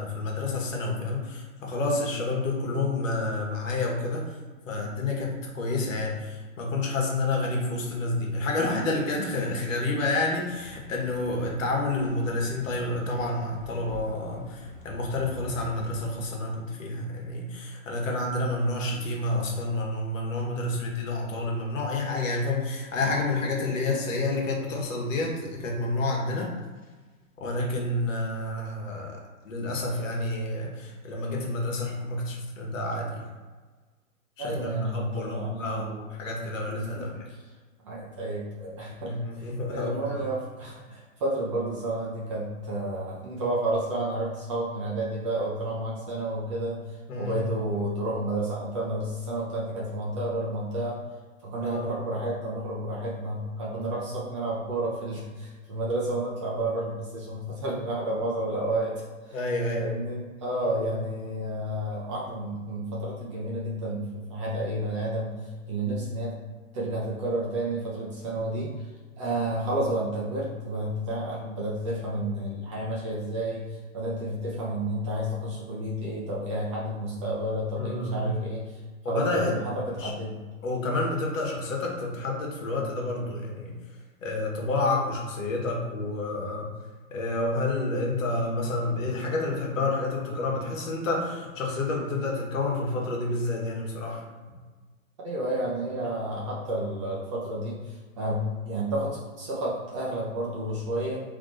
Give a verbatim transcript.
في المدرسة الثانوي فاهم. فخلاص الشباب دول كلهم آه، معايا وكده. فالدنيا كانت كويسة يعني. ما كنتش حاسس ان انا غريب في وسط الناس دي. الحاجة الوحيدة اللي كانت غ- غريبة يعني انه التعامل المدرسين طيب طبعا مع الطلبة كان مختلف خالص عن المدرسة الخاصة اللي انا كنت فيها يعني. انا كان عندنا ممنوع الشتيمة اصلا، ممنوع ممنوع المدرس يدي ده على طالب، ممنوع اي حاجة يعني فاهم. اي حاجة من الحاجات اللي هي السيئة اللي كانت بتحصل ديت كانت ممنوعة عندنا. ولكن آه، للأسف يعني لما جيت المدرسة الحكومية اكتشفت إن ده عادي، شتيمة ايوه من يعني الأب والأم طبعا. بقى وحاجات كده وقلة أدب يعني. ع- طيب. المهم ف- فترة برضه الثانوي دي كانت آه، انت بقى خلاص فعلا عرفت صحابك من اعدادي بقى وطلعوا معاك ثانوي وكده، مم. وبقيتوا تروحوا المدرسة. انت المدرسة الثانوي بتاعتي كانت في منطقة غير المنطقة، فكنا بنروح اه. براحتنا ونخرج براحتنا. آه، كنا نروح الصبح نلعب كورة في ال- في المدرسة، ونطلع بقى نروح البلاي ستيشن بنحضر معظم الأوقات. أيوه أيوه. فاهمني؟ اه يعني آه، واحدة من من الفترات الجميلة جدا في في حياة أي بني آدم، اللي نفسي إن هي ترجع تتكرر تاني فترة الثانوي دي. آه خلاص بقى انت كبرت، بدأت تتع... بدأت تفهم ان الحياة ماشية ازاي، بدأت تفهم ان انت عايز تخش كلية ايه، طب ايه هيحدد مستقبلك، طب ايه مش عارف مم. ايه. خلاص بقت وبدأت طموحاتك ش- اتحددت. وكمان بتبدأ شخصيتك تتحدد في الوقت ده برضو يعني. آه، طباعك وشخصيتك و آه، وهل انت مثلا ايه الحاجات اللي بتحبها والحاجات اللي بتكرهها، بتحس ان انت شخصيتك بتبدأ تتكون في الفترة دي بالذات يعني بصراحة. ايوه أيوة، يعني هي حتى ال- الفترة دي آه، يعني تاخد ثقة اهلك برضو شوية.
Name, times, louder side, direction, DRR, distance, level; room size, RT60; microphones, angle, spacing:
voice 1, 0.0-4.4 4.7-26.5 27.4-29.2 29.4-33.3 34.4-37.1 39.0-40.2 47.1-47.4 51.6-51.9 59.3-59.9 60.8-60.9 77.8-78.4 79.0-79.6 80.0-80.1 80.6-83.8 84.2-86.7 87.1-94.5, left 2 dB, 65° left, -1 dB, 1.4 m, -29 dB
sound 1, 10.5-16.1, left 2 dB, 15° left, 1.0 m, -46 dB
voice 2, 34.4-35.9 36.9-37.1 37.8-51.0 51.4-59.4 59.7-66.4 66.7-68.9 69.2-78.8 79.1-80.4 95.2-101.2, right 1 dB, 25° right, -5 dB, 0.6 m, -31 dB
3.5 x 3.0 x 4.0 m, 1.4 s
hypercardioid pair, 155°, 41 cm